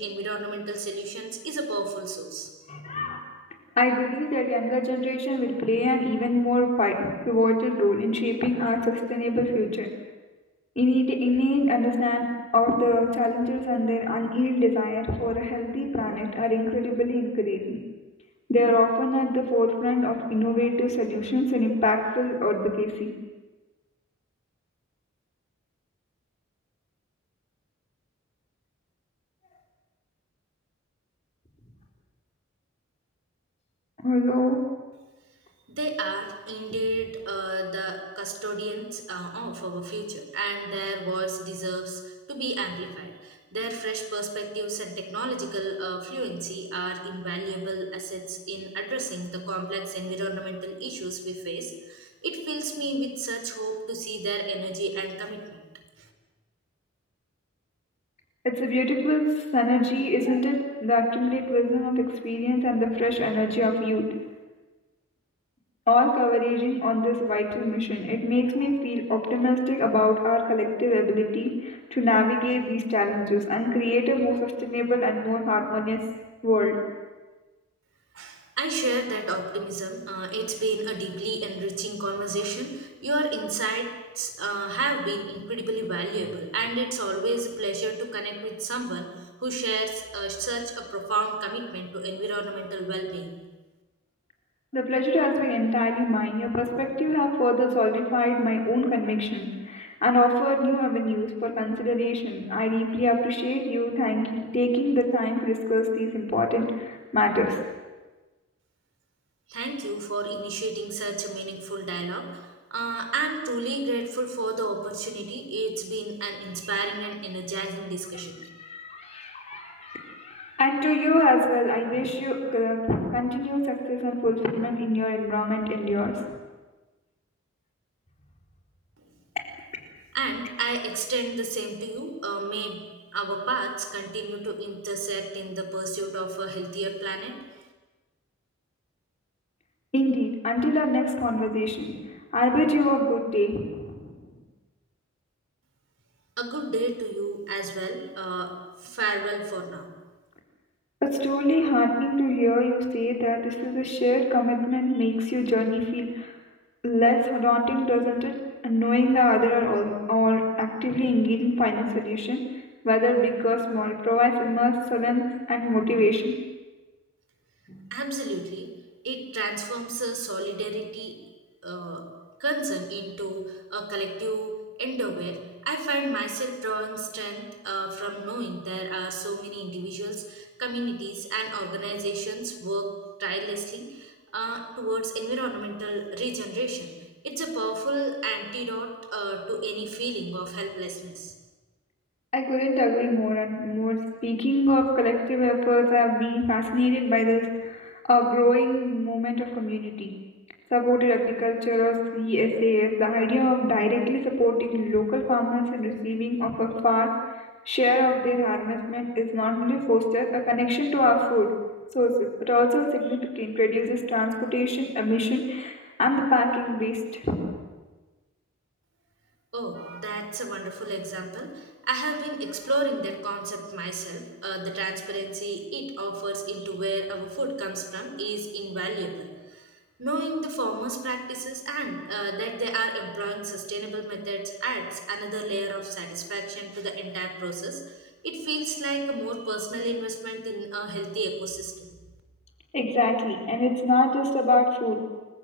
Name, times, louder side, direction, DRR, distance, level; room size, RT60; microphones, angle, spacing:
voice 1, 0.0-2.5 35.7-55.6 78.1-83.9 84.1-93.3 109.5-112.3 112.7-118.4 130.1-132.9 133.1-137.4 146.4-148.5 148.8-149.9 167.9-168.7 169.0-171.2 171.6-172.0 172.4-182.9 183.2-186.9 187.2-191.3 219.5-229.7 230.0-241.9, right 2 dB, 75° right, 6 dB, 4.7 m, -31 dB
voice 2, 2.7-3.2 3.8-9.9 10.8-12.2 12.5-17.8 18.5-23.1 34.0-34.6 58.4-59.2 59.5-64.0 65.9-76.0 76.4-76.8 94.7-107.6 118.6-126.1 139.9-141.9 142.3-144.0 151.0-156.3 156.8-158.3 158.6-162.4 162.8-165.2 165.5-166.3 167.7-167.8 192.3-194.0 194.2-200.1 200.7-207.1 207.7-211.5 211.9-217.4 242.7-245.0, left 1 dB, 35° left, 1 dB, 4.4 m, -24 dB
29.5 x 23.0 x 8.0 m, 1.2 s
head